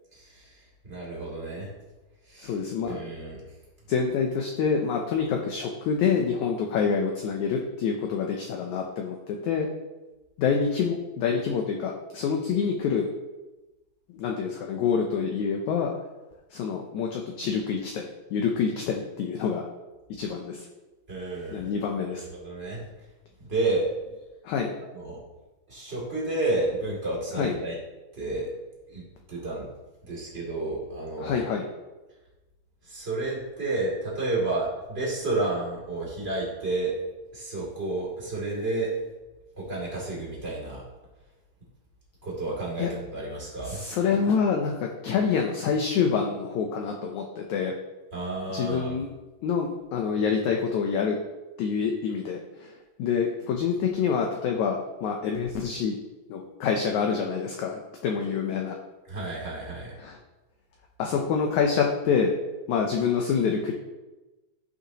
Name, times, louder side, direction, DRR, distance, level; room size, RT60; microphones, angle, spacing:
voice 1, 0.1-0.5 0.9-1.7 2.3-2.6 2.8-3.4 21.1-21.7 22.1-22.8 23.4-23.9 24.9-25.2 25.7-27.7 28.2-28.5 28.9-29.0 29.3-29.7 30.0-31.4 32.8-36.9 37.3-38.9 39.6-40.8 42.2-43.8 48.1-48.9 59.1-60.0, right 2 dB, 20° right, -6 dB, 2.5 m, -31 dB
voice 2, 2.4-3.0 3.9-9.7 10.4-13.1 14.2-15.9 16.5-18.0 18.3-19.6 20.2-20.7 21.5-22.3 24.4-24.7 27.3-27.6 31.2-31.7 42.8-42.9 43.6-47.7 48.5-49.1 49.4-51.2 51.6-52.7 53.0-56.0 56.3-58.8 60.0-60.2 61.0-62.3 62.7-63.7, left 6 dB, 75° left, 1 dB, 1.8 m, -26 dB
14.5 x 5.4 x 3.0 m, 1.1 s
omnidirectional pair, 4.1 m